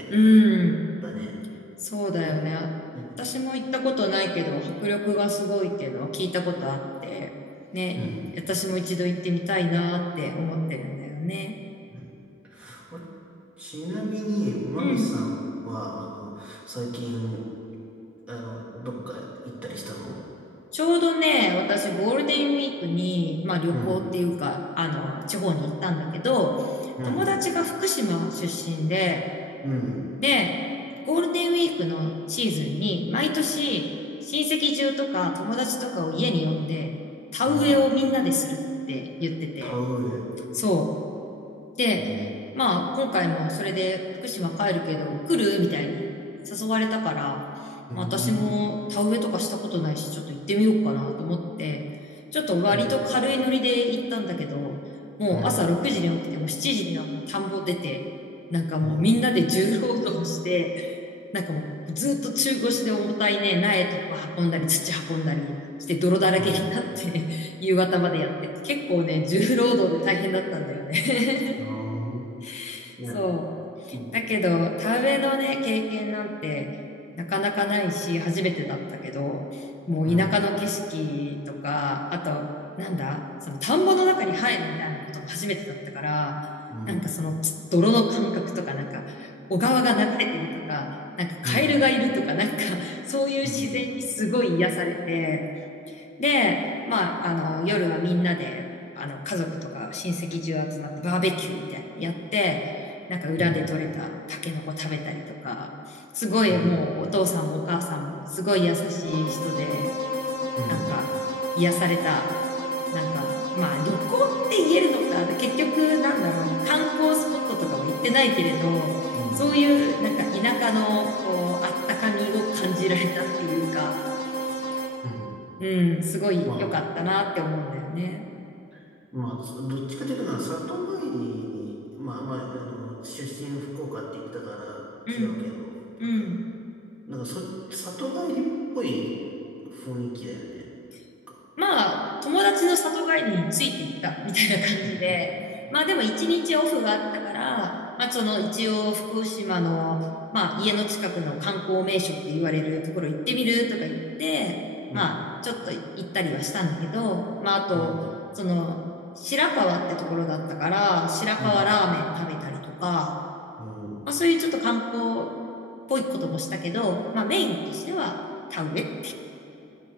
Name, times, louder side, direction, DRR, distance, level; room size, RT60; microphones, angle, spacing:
voice 1, 0.1-0.8 1.8-2.7 3.2-7.3 7.7-8.1 8.5-11.6 14.8-15.1 20.7-29.3 30.2-30.5 31.1-33.9 34.2-36.9 37.3-38.6 38.9-39.8 40.6-40.9 41.8-42.3 42.5-46.0 46.5-47.4 47.9-51.8 52.3-54.8 55.2-58.0 58.5-61.0 61.3-65.6 65.9-71.6 72.4-73.5 74.1-76.7 77.1-82.5 82.8-86.4 86.9-90.9 91.2-95.4 96.2-96.6 96.9-98.7 99.0-102.6 103.1-109.9 110.7-111.1 111.6-112.3 112.9-119.0 119.4-124.0 125.6-128.3 135.1-135.4 136.0-136.4 141.6-145.3 145.7-150.0 150.3-154.6 154.9-155.2 155.4-158.0 158.4-158.8 159.2-163.2 164.1-165.3 165.9-168.2 168.5-169.1, left 2 dB, 40° left, 5 dB, 0.5 m, -25 dB
voice 2, 1.0-1.4 2.2-2.4 2.9-3.3 7.9-8.3 11.9-12.1 12.5-13.1 13.6-15.3 15.6-17.4 18.3-20.2 23.7-24.0 27.0-27.3 29.6-30.0 37.4-37.7 39.6-40.2 42.0-42.2 47.9-48.5 52.7-53.0 55.3-55.6 58.8-59.2 66.4-66.7 71.6-72.3 73.0-73.2 73.9-74.2 80.0-80.3 86.7-87.1 91.4-91.7 93.4-93.7 103.4-103.6 106.5-106.7 110.5-110.9 119.1-119.4 125.0-125.3 126.4-126.7 128.7-128.8 129.1-136.3 137.1-139.3 139.7-140.7 141.3-141.4 144.8-145.2 154.9-155.2 157.7-158.0 161.4-161.6 163.6-164.1, equal, 5° right, -7 dB, 1.3 m, -33 dB
sound 1, 109.0-124.9, equal, 55° left, 1.0 m, -30 dB
11.5 x 5.0 x 3.0 m, 2.8 s
head